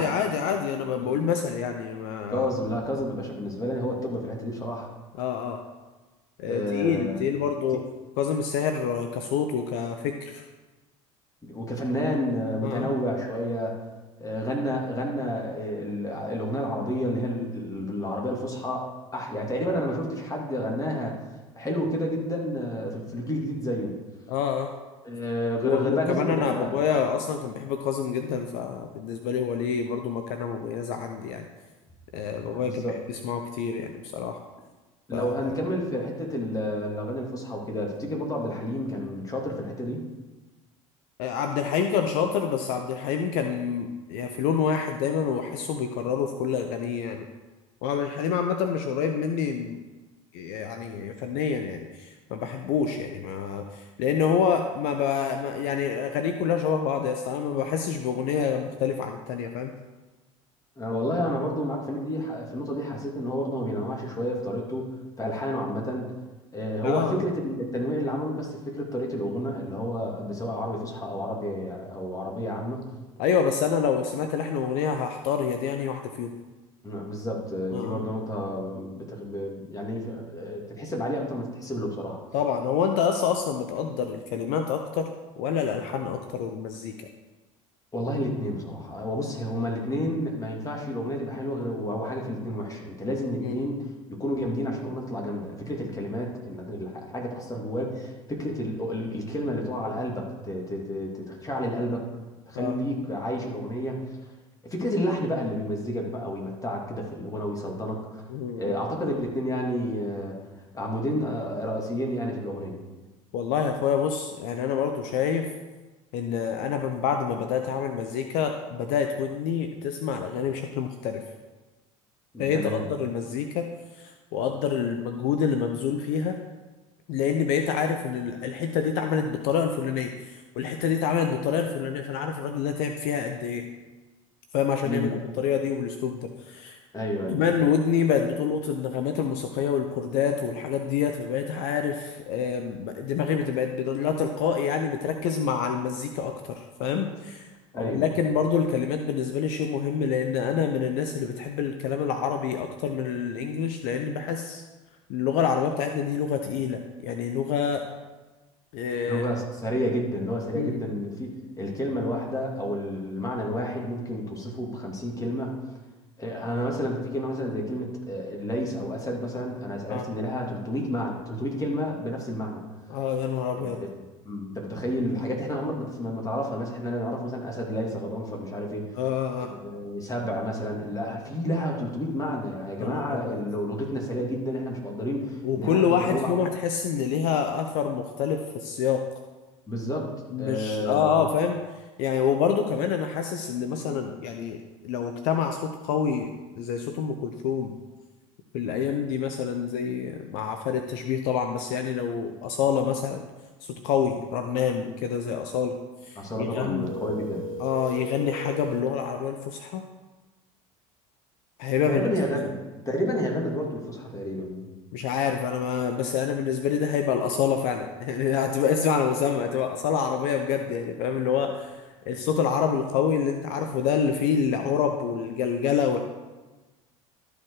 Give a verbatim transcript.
عادي عادي، انا ب- بقول مثل يعني ما. كاظم، لا كاظم يا باشا بالنسبه لي هو التوب في الحته دي بصراحه. اه اه. آه، تقيل آه... تقيل برضو. ت- كاظم الساهر كصوت وكفكر. وكفنان آه، اه متنوع شويه. آه، غنى غنى آه، ال- الاغنيه العربيه اللي هي ال- ال- بالعربيه الفصحى. أح يعني تقريبا انا ما شفتش حد غناها حلو كده جدا آه، في في الجيل الجديد زيه. اه اه. آه، غير غير و- بقى الناس دي وكمان انا كلها بقى. بابايا اصلا كان بيحب كاظم جدا، فبالنسبه لي هو ليه برضو مكانه مميزه عندي يعني. آه بابايا كان بيحب بالظبط. يسمعه كتير يعني بصراحه. ف لو هنكمل في حته ال- الاغاني الفصحى وكده، تفتكر برضه عبد الحليم كان شاطر في الحته دي؟ آه، عبد الحليم كان شاطر، بس عبد الحليم كان يعني في لون واحد دايما، وبحسه بيكرره في كل اغانيه يعني. وعبد الحليم عامه مش قريب مني يعني فنيا يعني. ما بحبوش يعني، ما لان هو ما, ب... ما يعني اغانيه كلها شبه بعض يا اسطى، انا ما بحسش باغنيه مختلفه عن التانيه، فاهم؟ آه، والله انا برضو معاك في النقطه دي، ح- في النقطه دي حسيت ان هو برضو ما بينوعش شويه في طريقته، في الحانه عامه. آه، هو اه فكره التنويع اللي عمله بس في فكره طريقه الاغنيه اللي هو سواء عربي فصحى او عربي او عربيه عامه. ايوه، بس انا لو سمعت لحن اغنيه هحتار هي دي انهي واحده فيهم. نعم، بالظبط. آه، اه دي آه. برضو نقطه بتغ... ب- يعني ف- آه، تتحسب عليه اكتر ما تتحسب له بصراحه. طبعا، هو انت اصلا اصلا بتقدر الكلمات اكتر ولا الالحان اكتر والمزيكا؟ والله الاثنين بصراحه. هو بص، هما الاثنين ما ينفعش الاغنيه تبقى حلوه غير وهو حاجه في الاثنين وحشه. انت لازم مم. الاثنين يكونوا جامدين عشان الاغنيه تطلع جامده. فكره الكلمات ان الح- حاجه تاثر جواك، فكره ال- ال- الكلمه اللي تقع على قلبك ت- ت- ت- تشعل قلبك، اه تخليك عايش الاغنيه. فكره اللحن بقى اللي بيمزجك بقى ويمتعك كده في الاغنيه ويسلطنك. آه، مم. اعتقد الاثنين يعني آه، عمودين آه، رئيسيين يعني في الاغنيه. والله يا اخويا بص، يعني انا برضو شايف ان انا من بعد ما بدات اعمل مزيكا بدات ودني تسمع الاغاني بشكل مختلف. بقيت تمام. اقدر المزيكا واقدر المجهود اللي مبذول فيها، لاني بقيت عارف ان ال- الحته دي اتعملت بالطريقه الفلانيه، والحته دي اتعملت بالطريقه الفلانيه، فانا عارف الراجل ده تعب فيها قد ايه، فاهم؟ عشان يعملها امم. بالطريقه دي وبالاسلوب ده. ايوه ايوه. كمان ودني بقت بتلقط النغمات الموسيقيه والكوردات والحاجات ديت، فبقيت عارف آم، دماغي بتبقى لا تلقائي يعني بتركز مع المزيكا اكتر، فاهم؟ ايوه. لكن برضو الكلمات بالنسبة لي شيء مهم، لأن أنا من الناس اللي بتحب الكلام العربي أكتر من الإنجليش، لأن بحس إن اللغة العربية بتاعتنا دي لغة تقيلة يعني لغة آه، لغة سريعة جدا، لغة سريعة مم. جدا. في الكلمة الواحدة أو المعنى الواحد ممكن توصفه بخمسين كلمة. آه، أنا مثلا في كلمة مثلا زي كلمة آه، ليس أو أسد مثلا، أنا عرفت آه إن لها ثلاثمائة معنى، ثلاثمائة كلمة بنفس المعنى. آه يا نهار أبيض. أنت أنت متخيل الحاجات إحنا عمرك ما تسمع- ما تعرفها. مثلا إحنا نعرف مثلا أسد ليس غضنفر مش عارف إيه. آه آه آه. آه، سبع مثلا، لا في لها ثلاثمائة معنى. يعني يا يا نهار جماعة أبيض. لو لغتنا سريعة جدا إحنا مش مقدرين إنها وكل ممكن واحد فيهم تطلع. هتحس إن ليها أثر مختلف في السياق. بالظبط. مش آه آه آه فاهم. يعني وبرضو كمان أنا حاسس إن مثلا يعني لو اجتمع صوت قوي زي صوت أم كلثوم في الأيام دي، مثلا زي مع فرق التشبيه طبعا، بس يعني لو أصالة مثلا، صوت قوي رنان كده زي أصالة، أصالة طبعا يغني قوية جدا. آه يغني حاجة باللغة العربية الفصحى، هيبقى تقريبا هي بالنسبة غن... لي. تقريبا هي غنت برضه الفصحى تقريبا. مش عارف أنا، ما بس أنا بالنسبة لي ده هيبقى الأصالة فعلا يعني هتبقى اسم على مسمى، هتبقى أصالة عربية بجد يعني، فاهم؟ اللي هو الصوت العربي القوي اللي أنت عارفه ده، اللي فيه العرب والجلجلة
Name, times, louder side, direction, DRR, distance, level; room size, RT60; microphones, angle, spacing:
voice 1, 0.0-2.5 5.2-5.6 6.4-7.8 8.2-10.4 12.6-12.9 24.3-24.7 25.6-31.5 32.1-34.4 35.1-35.5 41.2-47.3 47.8-49.8 50.3-59.7 66.8-67.3 73.2-76.3 77.7-78.0 82.3-85.1 85.4-87.1 93.4-93.6 102.5-102.7 108.3-108.7 113.3-115.5 116.1-121.2 122.4-123.7 123.9-126.4 127.1-133.6 134.5-136.8 137.3-147.5 147.7-154.6 155.1-157.8 158.7-159.2 160.5-160.9 169.9-170.1 172.9-173.8 179.0-179.5 182.8-183.3 185.4-189.0 190.3-194.6 194.8-196.3 196.6-197.7 198.5-203.3 203.6-205.8 206.0-206.9 207.6-209.8 211.6-212.0 212.4-212.5 214.9-226.0, left 7 dB, 60° left, 6 dB, 0.7 m, -27 dB
voice 2, 2.3-4.9 6.5-7.2 7.7-7.8 11.4-13.7 14.2-18.9 19.1-21.2 21.6-24.0 25.0-26.7 32.6-33.0 35.1-40.0 60.8-64.9 65.2-66.1 66.5-72.8 76.8-82.2 87.9-102.1 102.5-104.0 104.6-108.2 108.5-110.4 110.7-112.8 122.3-122.8 134.8-135.1 136.9-137.4 147.7-148.0 159.1-161.3 161.6-165.6 166.2-172.6 173.6-173.9 174.2-178.8 179.4-186.3 189.7-190.1 190.4-191.1 206.2-207.5 211.8-212.6 212.9-214.7, equal, 20° left, -1 dB, 2.5 m, -30 dB
sound 1, 206.8-208.9, equal, 90° right, 0.9 m, -35 dB
12.5 x 4.8 x 4.8 m, 1.2 s
hypercardioid pair, 70°, 17 cm